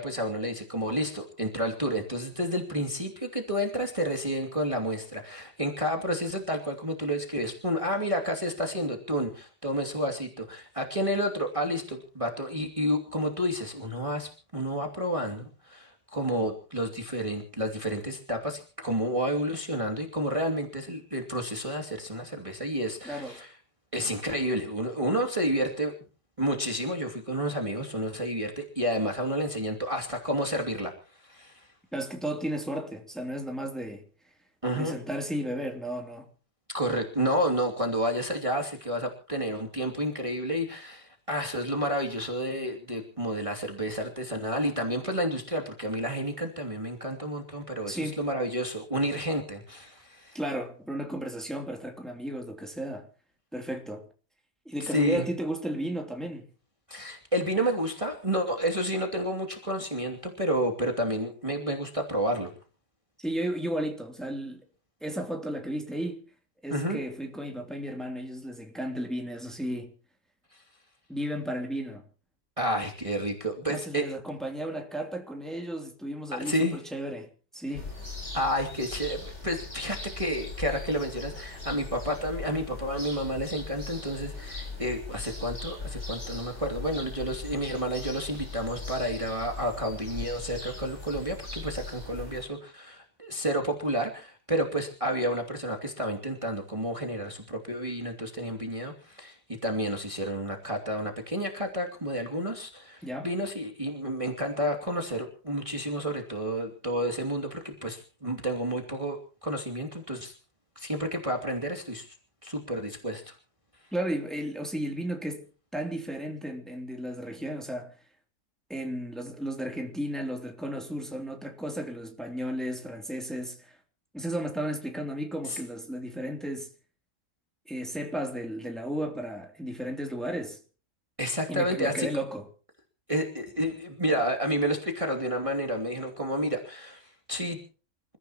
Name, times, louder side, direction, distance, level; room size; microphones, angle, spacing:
voice 1, 0.0-23.5 23.9-25.9 26.4-30.9 31.2-31.7 34.6-34.9 36.7-50.4 54.8-55.3 56.9-62.5 66.7-67.0 70.5-70.6 72.6-74.1 76.3-76.8 78.3-99.4 99.6-110.3 110.8-112.1 112.4-113.4 125.5-125.6 131.2-132.1 133.1-137.6, equal, 20° right, 2.7 m, -30 dB
voice 2, 23.0-23.4 31.9-34.0 34.7-36.3 47.9-48.2 50.3-53.1 53.5-54.0 54.6-56.5 63.2-64.6 65.0-66.2 66.6-69.9 71.1-72.0 73.7-77.9 103.0-103.3 113.9-115.5 115.7-117.9 118.7-123.8 124.1-126.7 127.7-130.6 131.5-132.4, equal, ahead, 3.0 m, -34 dB
sound 1, 77.7-92.4, left 3 dB, 40° left, 8.6 m, -40 dB
28.5 x 15.0 x 3.0 m
omnidirectional pair, 1.7 m